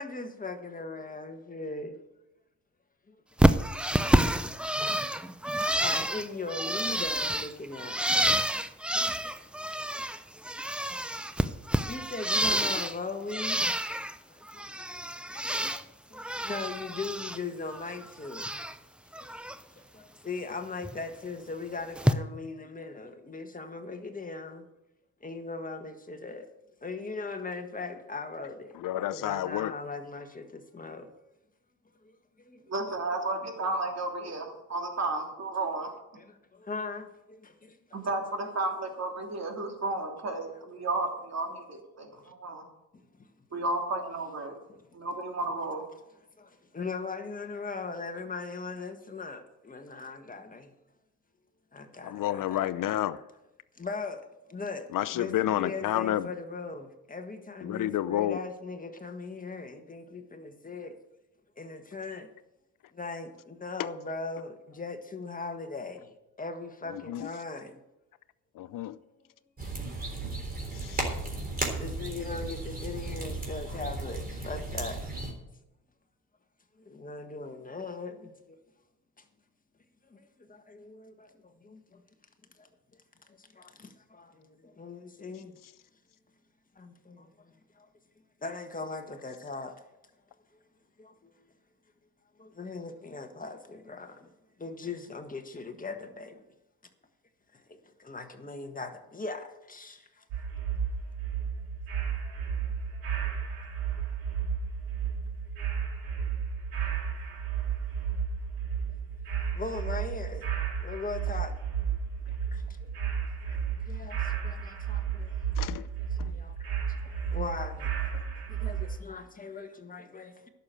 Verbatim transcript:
Just fucking around, shit. Uh, in your leader, I'm looking at. You said you don't know how to roll weed? No, you do, you just don't like to. See, I'm like that too, so we gotta kind of meet in the middle. Bitch, I'm gonna break it down, and you gonna roll that shit up. Or you know, as a matter of fact, I rolled it. Yo, that's how it works. I like my shit to smoke. Listen, that's what it sounds like over here all the time. Who's rolling? Huh? That's what it sounds like over here. Who's rolling? Because we all, we all need it. Like, uh, we all fighting over it. Nobody want to roll. Nobody want to roll. Everybody want to smoke. But nah, I got it. I got I'm it. rolling right now. Bro. Look, my shit been on the counter. For the road. Every time ready to roll. Ass nigga come in here and think we finna sit in the trunk, like, no, bro, Jet two holiday every fucking mm-hmm. time. Mm-hmm. This nigga don't get to sit in here and sell tablets. Fuck that. I'm not doing that. Let me see. That ain't gonna work with that top. Let me look in that plastic ground. It's just gonna get you together, baby. Looking like a million dollar biatch. Boom, right here. We'll go top. Why? Because it's not tailored the right way.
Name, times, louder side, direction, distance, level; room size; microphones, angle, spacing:
voice 1, 0.0-2.0 4.5-4.6 5.6-8.4 9.9-10.0 10.3-10.6 11.9-13.7 14.3-15.8 16.1-18.6 19.2-19.4 19.9-24.7 25.2-26.5 26.8-28.8 29.1-31.1 32.0-32.6 36.1-38.2 42.1-42.3 42.9-43.4 44.7-44.8 46.4-50.7 51.7-52.7 53.7-61.0 61.6-62.3 62.9-67.8 70.8-70.9 71.8-75.1 76.7-78.6 79.2-79.3 80.0-82.0 82.6-83.0 83.3-85.6 86.7-87.9 88.4-89.8 90.5-90.6 91.0-91.4 92.4-94.3 94.6-96.4 97.5-100.2 102.2-102.7 103.3-103.6 105.5-105.6 106.2-106.3 109.5-110.5 110.8-111.6 112.5-113.1 113.5-115.3 115.7-115.8 116.2-120.5, left 3 dB, 20° left, 1.6 m, -40 dB
Bird, 3.4-10.2 10.4-13.0 13.3-14.1 14.5-15.8 16.1-17.4 17.7-18.8 19.1-19.6 20.8-21.0 22.0-22.1, right 1 dB, 5° right, 0.6 m, -28 dB
voice 2, 28.7-29.7 52.0-53.2 54.9-56.3 57.6-58.4 63.8-63.9 66.9-67.3 68.5-69.0 70.7-71.1 112.3-112.4 115.6-115.9 116.2-116.3, left 13 dB, 55° left, 0.7 m, -30 dB
voice 3, 32.7-35.9 37.9-42.7 43.5-44.5 44.9-45.8, right 2 dB, 40° right, 3.2 m, -33 dB
sound 1, 69.6-75.3, right 2 dB, 20° right, 3.7 m, -35 dB
sound 2, 100.3-119.0, right 7 dB, 75° right, 4.6 m, -33 dB
11.0 x 7.0 x 7.6 m
supercardioid pair, 75°, 38 cm